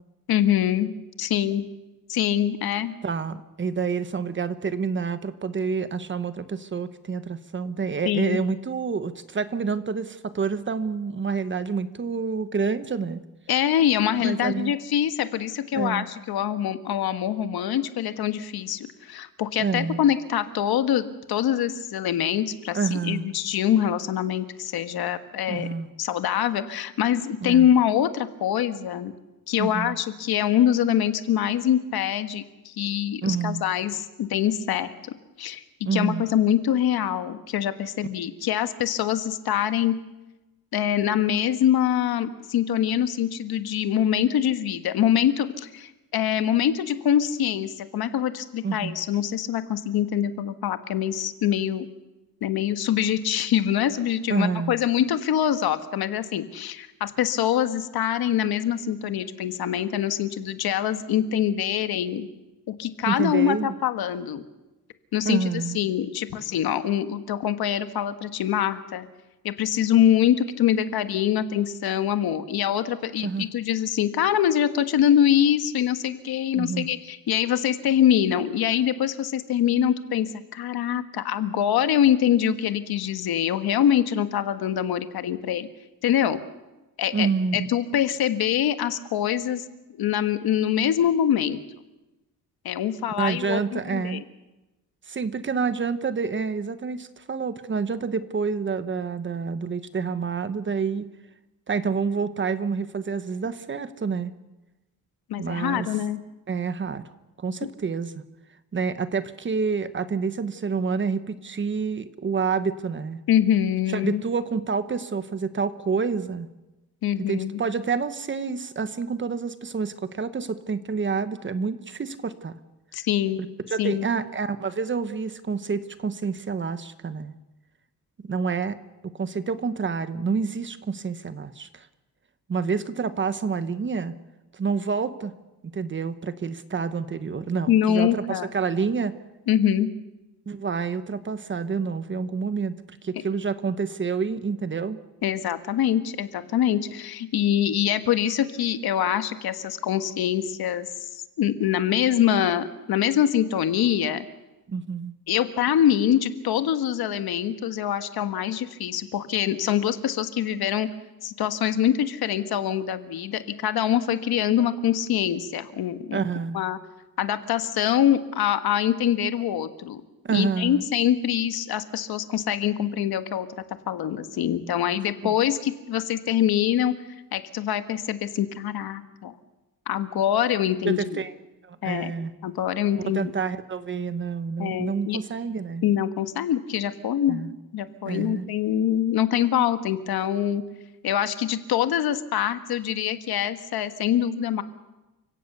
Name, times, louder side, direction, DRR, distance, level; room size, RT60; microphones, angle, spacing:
voice 1, 0.3-0.9 1.2-1.6 2.1-3.0 8.0-8.4 13.5-25.7 26.0-29.1 29.5-34.9 35.4-35.6 35.9-40.0 40.7-51.9 52.4-62.3 62.7-64.4 65.1-65.4 65.7-69.1 69.4-85.7 86.0-86.4 87.0-89.6 90.0-91.6 92.6-94.2 105.3-106.2 113.3-114.2 117.0-117.6 122.9-123.4 123.8-124.0 137.7-138.5 139.5-139.9 145.2-154.3 155.3-160.9 161.2-166.2 166.5-166.8 167.2-170.0 170.3-173.5 173.9-176.9 177.3-179.3 179.9-181.2 181.8-182.1 182.4-183.3 184.6-185.2 185.8-187.4 187.7-190.6 191.0-194.6, left 10 dB, 80° left, 10 dB, 1.5 m, -24 dB
voice 2, 3.0-13.2 14.2-14.7 15.7-16.1 19.6-20.0 22.7-23.2 25.5-25.9 27.4-27.7 29.6-30.0 33.2-33.6 35.8-36.2 48.6-48.9 54.3-54.8 63.1-63.7 65.2-65.8 73.2-73.5 76.5-76.9 87.1-87.7 93.2-94.2 95.1-101.1 101.7-104.3 105.4-105.9 106.5-107.0 107.4-108.1 108.7-113.2 113.9-116.5 117.3-122.6 123.7-127.3 128.2-128.8 129.0-131.9 132.5-134.1 134.5-135.3 135.7-138.2 138.5-139.1 140.5-145.0 154.7-155.1 166.1-166.6 170.2-170.8 175.2-175.4 180.8-181.3 181.6-182.3 183.1-185.8 187.3-187.5 188.0-188.5, right 5 dB, 30° right, 12 dB, 1.2 m, -28 dB
29.5 x 17.0 x 6.8 m, 1.0 s
cardioid pair, 135°, 36 cm